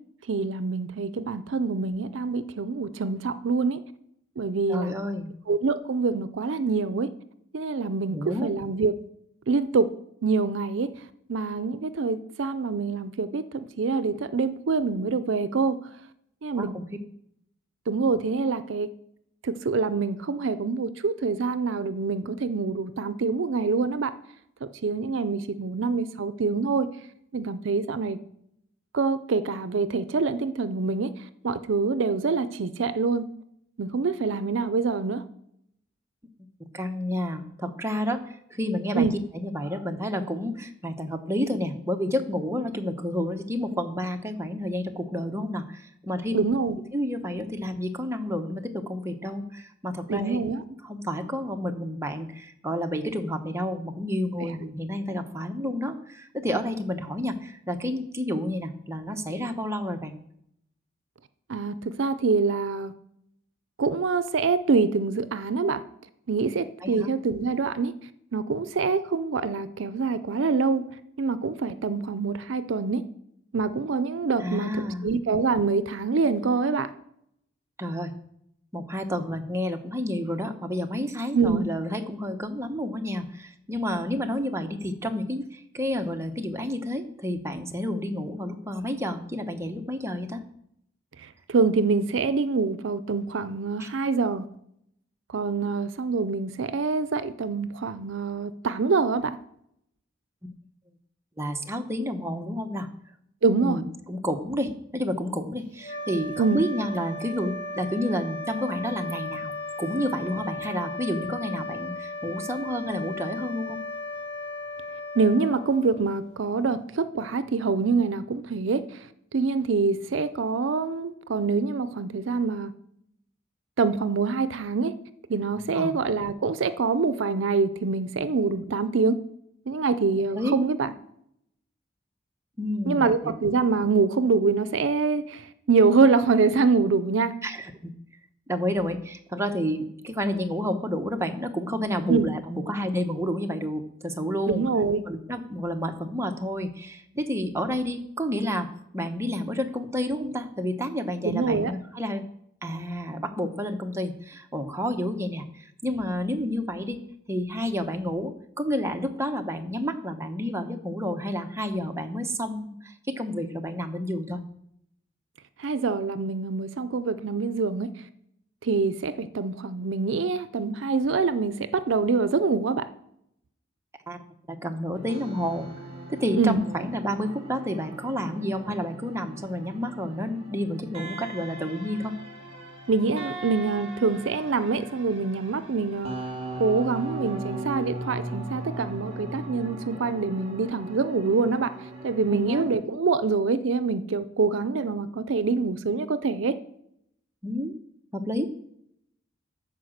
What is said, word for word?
thì là mình thấy cái bản thân của mình ấy đang bị thiếu ngủ trầm trọng luôn ấy. Bởi vì Trời là ơi! cái khối lượng công việc nó quá là nhiều ấy, thế nên là mình cứ phải Hiểu. làm việc liên tục nhiều ngày ấy. Mà những cái thời gian mà mình làm việc ấy, thậm chí là đến tận đêm khuya mình mới được về cơ. Thế là Quá khủng mình khiếp. đúng rồi, thế nên là cái thực sự là mình không hề có một chút thời gian nào để mình có thể ngủ đủ tám tiếng một ngày luôn á bạn. Thậm chí có những ngày mình chỉ ngủ năm đến sáu tiếng thôi. Mình cảm thấy dạo này cơ kể cả về thể chất lẫn tinh thần của mình ấy, mọi thứ đều rất là trì trệ luôn. Mình không biết phải làm thế nào bây giờ nữa. Căng nha. Thật ra đó, khi mà nghe bạn chia Ừm, sẻ như vậy đó, mình thấy là cũng hoàn toàn hợp lý thôi nè, bởi vì giấc ngủ á, nói chung là thường thường nó sẽ chiếm một phần ba cái khoảng thời gian trong cuộc đời, đúng hông nào? Mà khi mà đúng rồi, thiếu như vậy đó thì làm gì có năng lượng để mà tiếp tục công việc đâu. Mà thật ra đúng ấy, rồi á. không phải có một mình mình bạn, gọi là, bị cái trường hợp này đâu, mà cũng nhiều Vậy người hả? hiện nay người ta gặp phải lắm luôn đó. Thế thì ở đây cho mình hỏi nha, là cái cái vụ như nè, là nó xảy ra bao lâu rồi bạn? À, thực ra thì là cũng, ơ, sẽ tùy từng dự án á bạn. Mình nghĩ sẽ Vậy tùy hả? theo từng giai đoạn ấy, nó cũng sẽ không, gọi là, kéo dài quá là lâu, nhưng mà cũng phải tầm khoảng một hai tuần ấy. Mà cũng có những đợt mà thậm À, chí kéo dài mấy tháng liền cơ ấy bạn. trời ơi! Một hai tuần là nghe là cũng thấy nhiều rồi đó, mà bây giờ mấy tháng rồi Ừm. là thấy cũng hơi cấn lắm luôn á nha. Nhưng mà nếu mà nói như vậy đi thì trong những cái cái, à, gọi là, cái dự án như thế thì bạn sẽ thường đi ngủ vào lúc, ơ, mấy giờ? Chứ là bạn dậy lúc mấy giờ vậy ta? Thường thì mình sẽ đi ngủ vào tầm khoảng, ờ, hai giờ, còn, ờ, xong rồi mình sẽ dậy tầm khoảng, ờ, tám giờ á bạn. Là sáu tiếng đồng hồ, đúng hông nào? Đúng rồi. Ừm, cũng cũng đi, nói chung là cũng cũng đi. Thì không biết Ừm. nha là, kiểu dụ là, kiểu như là, trong cái khoảng đó là ngày nào cũng như vậy luôn hả bạn? Hay là ví dụ như có ngày nào bạn ngủ sớm hơn hay là ngủ trễ hơn luôn hông? Nếu như mà công việc mà có đợt gấp quá ấy thì hầu như ngày nào cũng thế ấy. Tuy nhiên thì sẽ có còn nếu như mà khoảng thời gian mà tầm khoảng một hai tháng ấy, thì nó Ờ, sẽ, gọi là, cũng sẽ có một vài ngày thì mình sẽ ngủ đủ tám tiếng, có những ngày thì, ờ, lý. không ấy bạn. Nhưng mà Ừm, cái hiểu. khoảng thời gian mà ngủ không đủ thì nó sẽ nhiều hơn là khoảng thời gian ngủ đủ nha. Đồng ý, đồng ý. Thật ra thì cái khoảng thời gian ngủ hông có đủ đó bạn, nó cũng không thể nào bù lại Ừm, bằng một có hai đêm mà ngủ đủ như vậy được, thật sự đúng luôn. rồi. Mình nó, gọi là, mệt vẫn mệt thôi. Thế thì ở đây đi, có nghĩa là bạn đi làm ở trên công ty, đúng hông ta? Tại vì tám giờ bạn dậy Đúng là rồi bạn á. hay là à, bắt buộc phải lên công ty, ồ, khó dữ vậy nè. Nhưng mà nếu mà như vậy đi, thì hai giờ bạn ngủ, có nghĩa là lúc đó là bạn nhắm mắt là bạn đi vào giấc ngủ rồi hay là hai giờ bạn mới xong cái công việc rồi bạn nằm lên giường thôi? Hai giờ là mình, ờ, mới xong công việc nằm lên giường ấy, thì sẽ phải tầm khoảng mình nghĩ tầm hai rưỡi là mình sẽ bắt đầu đi vào giấc ngủ á bạn. À, là cần nửa tiếng đồng hồ. Thế thì trong Ừm. khoảng là ba mươi phút đó thì bạn có làm gì hông? Hay là bạn cứ nằm xong rồi nhắm mắt rồi nó đi vào giấc ngủ một cách, gọi là, tự nhiên thôi? Mình nghĩ là mình, ờ, thường sẽ nằm ấy, xong rồi mình nhắm mắt, mình, ờ, cố gắng mình tránh xa điện thoại, tránh xa tất cả mọi cái tác nhân xung quanh để mình đi thẳng vào giấc ngủ luôn á bạn. Tại vì mình Hay nghĩ lúc quá! đấy cũng muộn rồi ấy, thế là mình, kiểu, cố gắng để mà mà có thể đi ngủ sớm nhất có thể ấy. Ừm, hợp lý.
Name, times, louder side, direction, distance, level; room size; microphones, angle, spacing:
voice 1, 0.3-3.8 4.4-4.9 5.5-7.1 7.5-8.9 9.5-9.9 10.2-10.9 11.3-15.8 16.4-16.7 17.9-18.9 19.4-24.1 24.6-26.9 27.3-28.2 28.9-31.1 31.4-33.2 33.8-35.2 38.9-39.1 46.3-46.8 50.1-50.6 54.4-54.5 61.5-62.9 63.8-65.8 66.3-67.9 68.3-70.8 71.2-73.0 73.5-76.9 81.3-81.7 91.2-94.4 95.3-99.4 103.4-103.8 106.4-106.6 115.1-119.0 119.3-122.7 123.8-124.9 125.3-129.2 129.7-130.9 132.9-137.3 142.1-142.3 144.5-145.0 151.2-151.7 165.6-167.9 168.6-172.9 176.4-176.6 182.9-186.1 186.6-191.7 192.0-196.6, right 4 dB, 75° right, 0.5 m, -25 dB
voice 2, 4.7-5.3 8.1-8.5 16.6-16.8 36.7-39.1 39.3-46.4 46.9-50.4 50.8-60.1 66.8-67.1 74.4-75.1 77.8-78.1 78.7-90.4 93.8-93.9 100.4-100.5 101.4-102.9 103.6-109.5 109.8-113.8 125.7-125.9 130.3-130.5 132.6-133.3 137.4-137.9 138.5-144.6 145.1-148.7 148.9-152.2 152.6-157.0 157.3-164.4 174.1-174.2 174.5-175.7 176.1-182.1 192.3-192.7 197.4-197.8 198.1-198.6, equal, 15° right, 0.9 m, -30 dB
sound 1, 105.8-116.4, left 1 dB, 30° left, 3.3 m, -36 dB
sound 2, 174.9-192.8, right 2 dB, 30° right, 2.4 m, -39 dB
14.0 x 4.9 x 6.5 m
head